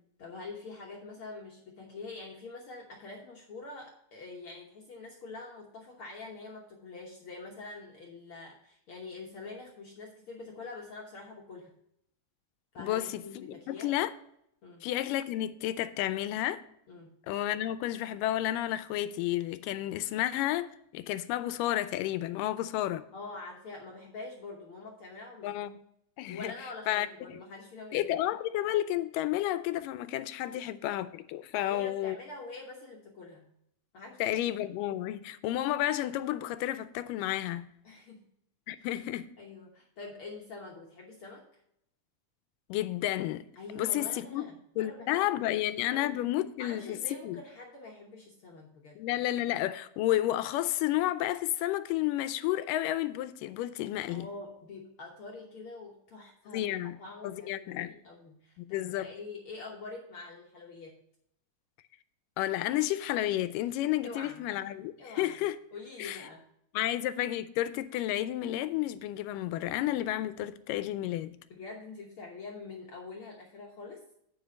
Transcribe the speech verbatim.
طب هل في حاجات مثلا مش بتاكليها؟ يعني في مثلا اكلات مشهورة آه، يعني تحسي الناس كلها متفقة عليها ان هي ما بتاكلهاش، زي مثلا ال يعني السبانخ مش ناس كتير بتاكلها، بس انا بصراحة باكلها. فهل بصي، انتي في بتاكليها؟ أكلة امم. في أكلة كانت تيتا بتعملها، امم. وانا ما كنتش بحبها ولا انا ولا اخواتي. كان اسمها كان اسمها بصارة تقريبا، اه بصارة. اه عارفاها، ما بحبهاش برضو، ماما بتعملها وما بحبهاش. اه. ولا انا ولا ف اخواتي برضو، ما حدش فينا تيتا بيحبها. اه تيتا بقى اللي كانت تعملها وكده، فما كانش حد يحبها برضه. ف هي بتعملها وهي بس اللي بتاكلها، ما حدش تاني تقريبا بياكلها. اه وماما بقى عشان تكبر بخاطرها فبتاكل معاها. ايوه. طيب السمك، بتحبي السمك؟ جدا. ايوه، بصي السي فود وانا وانا كلها ب... بحبه يعني انا جدا. بموت في ال- معرفش في ازاي السي ممكن فود. حد ما يحبش السمك بجد. لا لا لا لا و... واخص نوع بقى في السمك المشهور قوي قوي، البولتي البولتي المقلي. اه بيبقى طري كده وتحفة، بيبقى فظيع طعمه فظيع بجد جميل فعلا. قوي. طب بالظبط. ايه ايه اخبارك مع الحلويات؟ اه لا انا شيف حلويات، انتي هنا جيتيلي في اوعى، ملعبي. اوعى قولي لي بقى. عايزه افاجئك، تورته عيد الميلاد مش بنجيبها من بره، انا اللي بعمل تورته عيد الميلاد. بجد انتي بتعمليها من اولها لاخرها خالص؟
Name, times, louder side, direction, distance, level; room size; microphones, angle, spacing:
voice 1, 0.2-11.7 12.7-13.9 14.6-14.9 16.9-17.1 23.1-25.5 26.3-28.0 30.4-30.6 31.5-33.5 33.9-34.4 37.8-38.3 39.4-41.6 43.6-46.2 46.6-49.0 54.1-61.0 64.0-64.5 65.0-65.4 65.7-66.5 71.5-74.1, left 3 dB, 65° left, 1.4 m, -45 dB
voice 2, 12.8-14.1 14.8-16.6 17.3-23.0 25.4-25.7 26.2-26.5 26.9-27.1 27.9-32.2 34.2-37.7 38.7-39.3 42.7-43.4 43.8-44.4 44.8-47.0 47.2-47.4 49.0-54.3 56.5-57.0 57.2-57.9 58.6-59.1 62.4-65.6 66.0-66.2 66.7-71.4, left 14 dB, 85° left, 2.2 m, -31 dB
10.0 x 5.1 x 5.2 m
omnidirectional pair, 3.8 m